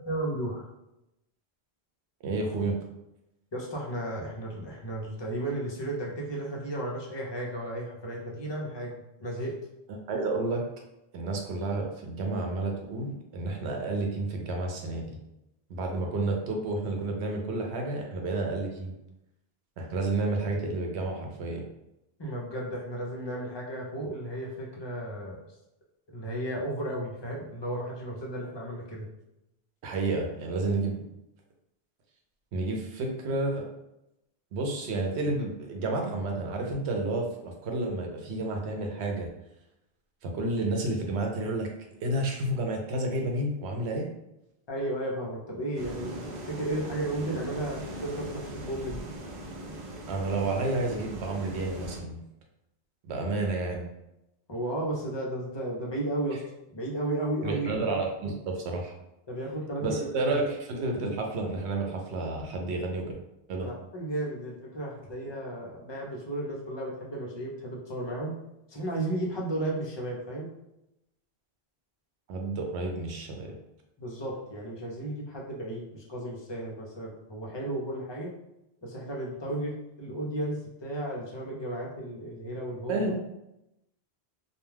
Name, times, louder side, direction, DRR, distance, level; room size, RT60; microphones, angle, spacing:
voice 1, 0.1-0.7 3.5-9.6 22.2-25.4 26.1-29.1 44.7-49.0 54.5-56.4 56.7-57.7 59.3-60.4 63.6-68.3 68.7-70.5 74.0-78.3 78.8-83.0, right 1 dB, 35° left, -3 dB, 0.5 m, -34 dB
voice 2, 2.2-2.8 9.9-10.6 11.1-15.2 15.7-18.9 19.8-21.6 29.8-31.1 32.5-33.6 34.5-39.3 40.2-41.7 42.0-44.1 50.1-52.2 53.0-53.9 57.4-58.9 59.8-63.1 63.5-63.7 72.3-73.5 82.9-83.2, right 2 dB, 90° right, 2 dB, 0.9 m, -30 dB
sound 1, 45.8-52.0, right 1 dB, 55° right, 0.5 m, -40 dB
2.3 x 2.2 x 3.2 m, 0.88 s
omnidirectional pair, 1.1 m